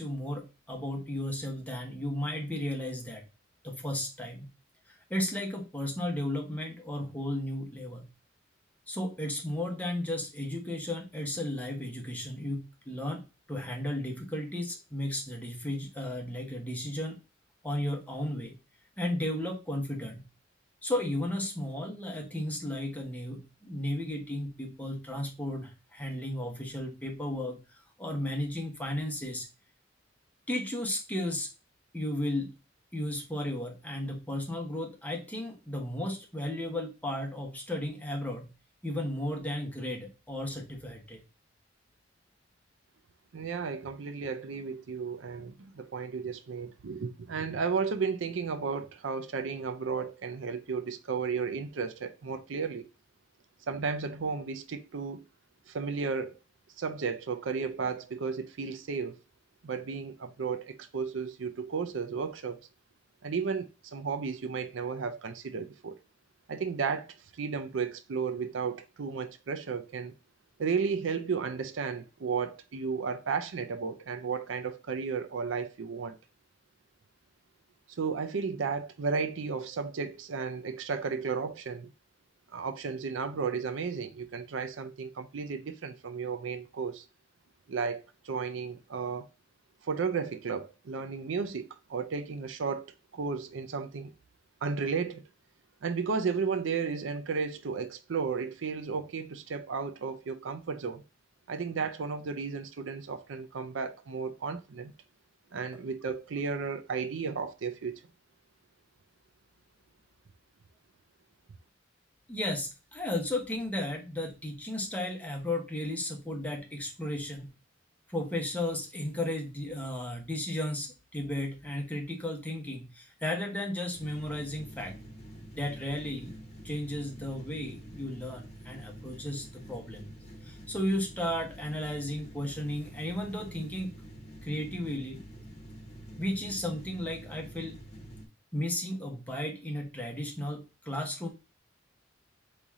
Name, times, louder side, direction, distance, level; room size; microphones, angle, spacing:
voice 1, 0.0-3.3 3.6-4.5 4.9-8.0 8.9-13.2 13.5-17.2 17.6-18.5 19.0-20.3 20.8-27.6 28.0-29.5 30.5-31.5 31.9-32.5 32.9-38.5 38.8-41.2 112.3-117.5 118.1-124.9 125.5-126.4 126.6-130.1 130.4-133.9 134.4-135.2 136.2-137.8 138.5-141.3, left 1 dB, 10° left, 1.1 m, -34 dB
voice 2, 43.3-52.9 53.7-55.2 55.7-56.4 56.8-59.2 59.6-62.7 63.2-66.0 66.5-70.1 70.6-76.2 78.0-81.9 82.5-87.1 87.7-89.3 89.8-94.1 94.6-95.2 95.8-101.0 101.5-104.9 105.5-108.0, right 5 dB, 75° right, 0.5 m, -33 dB
sound 1, 123.9-138.3, right 1 dB, 35° left, 1.2 m, -47 dB
4.1 x 3.2 x 3.5 m
head